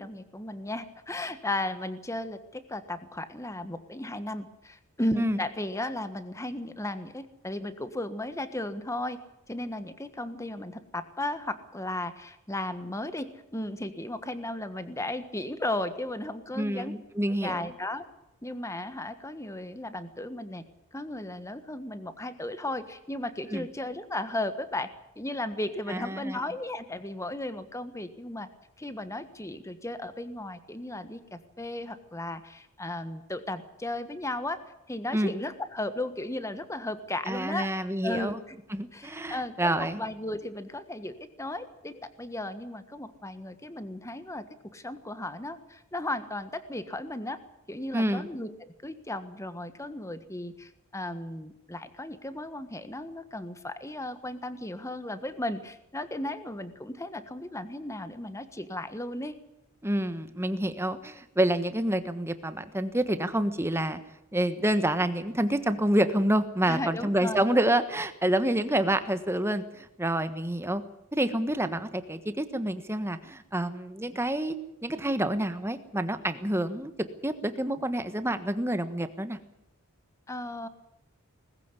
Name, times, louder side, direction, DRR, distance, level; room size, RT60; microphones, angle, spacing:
voice 1, 0.0-9.2 9.5-17.0 17.4-18.0 18.4-20.6 20.9-24.9 25.2-28.5 28.8-34.6 34.9-37.7 38.0-38.6 38.9-44.4 44.7-47.4 47.7-59.3 66.7-67.5 80.3-80.7, left 1 dB, 15° left, 11 dB, 1.4 m, -35 dB
voice 2, 16.6-17.7 23.5-23.7 25.9-26.4 35.1-35.3 37.2-38.4 38.7-40.0 47.9-48.3 59.8-64.0 64.3-70.8 71.1-74.5 74.8-76.9 77.2-79.4, right 1 dB, 10° right, 10 dB, 1.3 m, -28 dB
20.5 x 15.0 x 9.8 m, 0.86 s
head